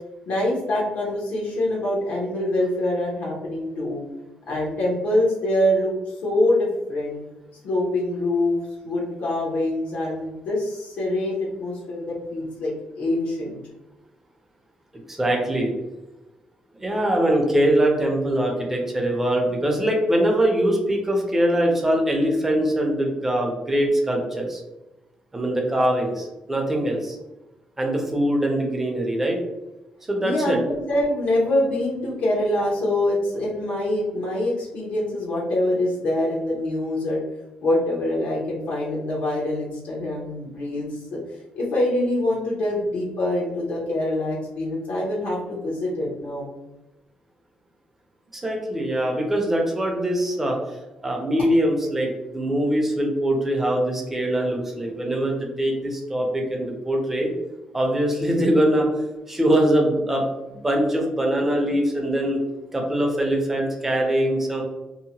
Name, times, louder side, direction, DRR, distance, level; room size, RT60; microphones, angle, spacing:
voice 1, 0.3-4.0 4.5-5.9 6.2-7.1 7.6-8.6 8.8-13.6 30.2-37.2 37.6-41.0 41.5-46.5, left 1 dB, 80° left, -4 dB, 0.7 m, -24 dB
voice 2, 15.1-15.7 16.8-24.6 25.3-27.2 27.8-29.4 30.1-30.6 48.3-50.6 51.0-57.3 57.7-58.9 59.3-62.4 62.7-64.6, right 1 dB, 10° right, 0 dB, 0.5 m, -22 dB
2.8 x 2.1 x 2.8 m, 1.0 s
cardioid pair, 165°, 3 cm